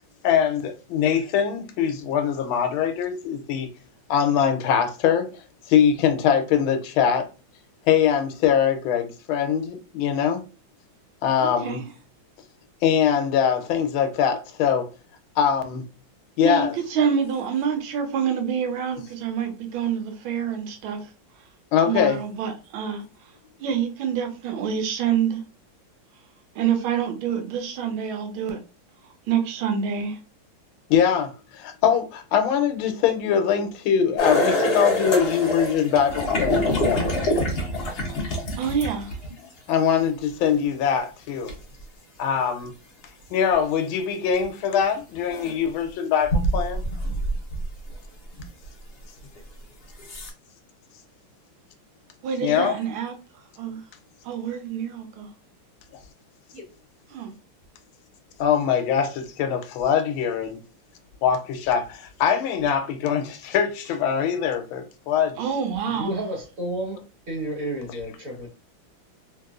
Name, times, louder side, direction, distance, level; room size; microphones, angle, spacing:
voice 1, 0.2-3.7 4.1-5.3 5.7-7.3 7.9-10.4 11.2-11.8 12.8-14.9 15.4-15.8 16.4-16.8 21.7-22.2 30.9-37.1 39.7-41.6 42.2-42.7 43.3-46.8 52.4-52.8 58.4-60.6 61.2-65.4 67.9-68.0, left 8 dB, 80° left, 1.4 m, -22 dB
voice 2, 11.4-11.9 16.4-21.1 21.9-23.0 23.6-25.4 26.5-28.6 29.3-30.2 38.6-39.1 52.2-53.2 53.6-53.8 54.2-55.3 57.1-57.3 65.4-66.2, right 7 dB, 80° right, 1.5 m, -27 dB
sound 1, 34.2-39.5 41.5-41.6 44.4-44.5 45.3-45.6 46.2-47.9 48.4-48.5 49.4-49.5 50.0-50.3, left 1 dB, 50° left, 0.7 m, -25 dB
voice 3, 65.9-67.0 67.3-68.5, right 1 dB, 45° right, 1.5 m, -31 dB
3.2 x 2.9 x 2.4 m
omnidirectional pair, 2.2 m